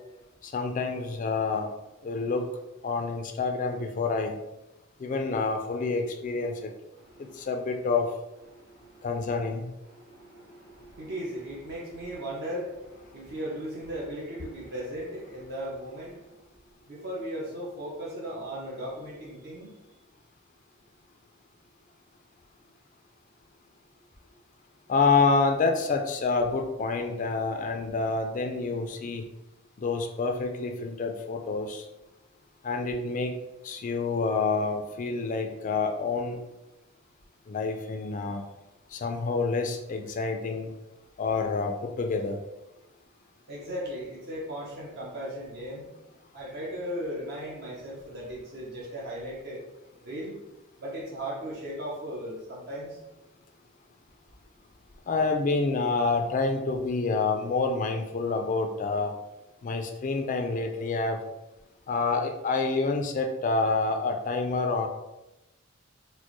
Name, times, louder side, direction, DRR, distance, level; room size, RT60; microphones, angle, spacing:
voice 1, 0.4-1.7 2.0-2.5 2.8-4.4 5.0-6.7 7.2-8.1 9.0-9.7 24.9-29.2 29.8-31.8 32.6-33.4 33.6-36.4 37.5-38.4 38.9-40.7 41.2-42.4 55.1-59.1 59.6-61.2 61.9-64.9, left 4 dB, 40° left, 4 dB, 0.3 m, -28 dB
voice 2, 7.0-7.7 8.5-9.2 9.8-16.4 16.9-19.7 43.5-45.9 46.3-49.6 50.0-50.3 50.8-53.0, equal, 50° right, -5 dB, 0.7 m, -37 dB
4.3 x 2.1 x 3.0 m, 0.97 s
head